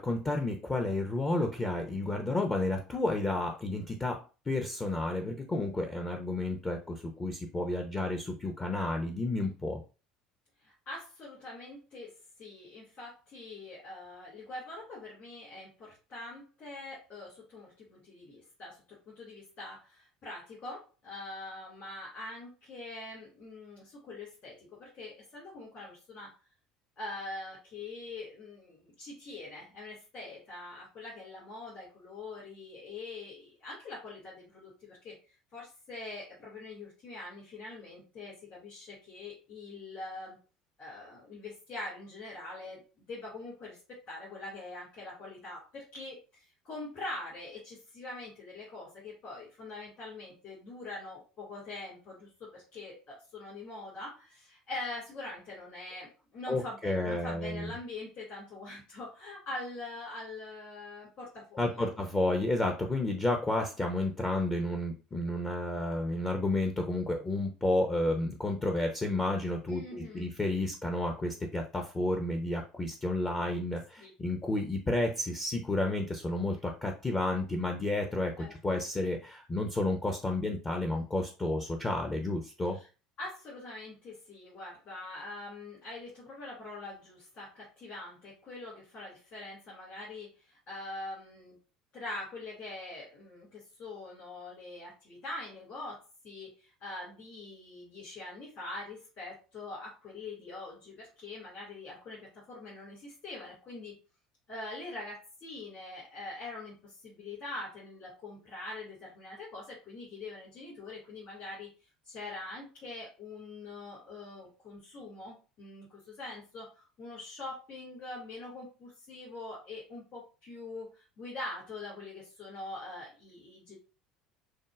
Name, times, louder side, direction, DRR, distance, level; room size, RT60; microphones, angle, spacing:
voice 1, 0.0-9.8 56.5-57.7 61.6-82.8, left 2 dB, 20° left, 3 dB, 0.6 m, -31 dB
voice 2, 10.6-26.3 27.0-35.2 35.5-40.4 40.8-61.9 69.7-70.3 74.0-74.1 78.4-78.5 82.7-82.9 83.2-91.6 91.9-104.0 104.5-111.7 112.0-123.7, left 2 dB, 45° left, -6 dB, 2.1 m, -44 dB
6.3 x 2.2 x 2.4 m, 0.33 s
figure-of-eight pair, 65°, 3 cm